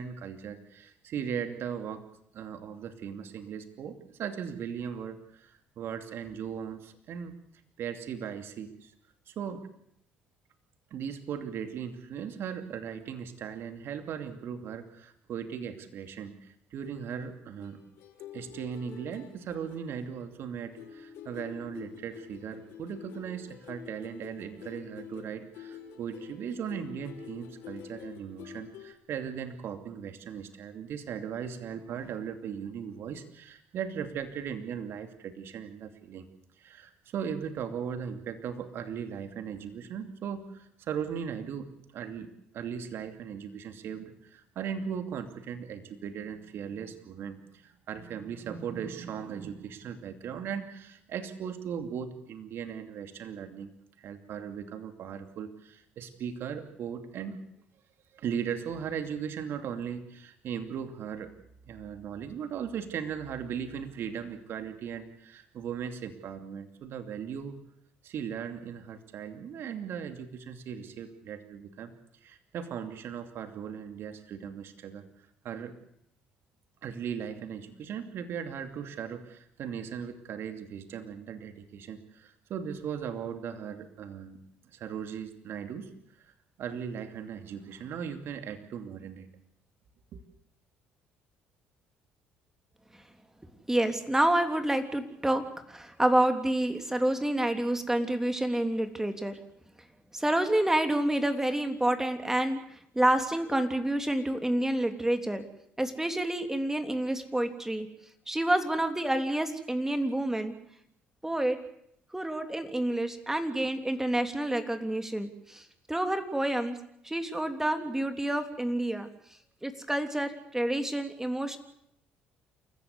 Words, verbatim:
and culture. She read the works uh, of the famous English poets such as William Wor- Words and Jones and Percy Bysshe. So these both greatly influence her writing style and help her improve her poetic expression. During her uh, stay in England, Sarojini Naidu also met a well-known literate figure who recognized her talent and encouraged her to write poetry based on Indian themes, culture, and emotion rather than copying Western style. This advice helped her develop a unique voice that reflected Indian life, tradition, and the feeling. So, if we talk about the impact of early life and education, so Sarojini Naidu early, early life and education shaped her into a confident, educated, and fearless woman. Her family supported a strong educational background and exposed to both Indian and Western learning help her become a powerful speaker, poet, and leader. So her education not only improve her uh, knowledge but also strengthen her belief in freedom, equality, and women's empowerment. So the value she learned in her childhood and the education she received later become the foundation of her role in India's freedom struggle. Her early life and education prepared her to serve the nation with courage, wisdom, and the dedication. So this was about the her uh, Sarojini Naidu's early life and education. Now you can add two more in it. Yes, now I would like to talk about the Sarojini Naidu's contribution in literature. Sarojini Naidu made a very important and lasting contribution to Indian literature, especially Indian English poetry. She was one of the earliest Indian women poet who wrote in English and gained international recognition. Through her poems, she showed the beauty of India, its culture, tradition, emotion,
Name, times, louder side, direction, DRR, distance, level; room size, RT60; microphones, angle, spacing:
voice 1, 0.0-2.0 2.3-7.3 7.8-8.9 9.3-9.7 10.9-17.8 18.3-36.2 36.6-42.3 42.5-53.7 54.0-57.4 58.1-61.3 61.7-67.6 68.0-71.9 72.2-75.7 76.8-84.4 84.7-85.9 86.2-89.3 90.1-90.2, right 7 dB, 60° right, 8 dB, 2.6 m, -38 dB
sound 1, 16.8-20.5 20.8-28.9, left 8 dB, 70° left, 6.6 m, -47 dB
voice 2, 93.7-99.4 100.1-105.5 105.8-107.9 108.3-110.5 111.2-111.6 112.1-116.8 117.0-119.1 119.6-121.6, right 1 dB, 10° right, 7 dB, 3.3 m, -28 dB
28.0 x 15.5 x 8.3 m, 0.72 s
hypercardioid pair, 60°, 5 cm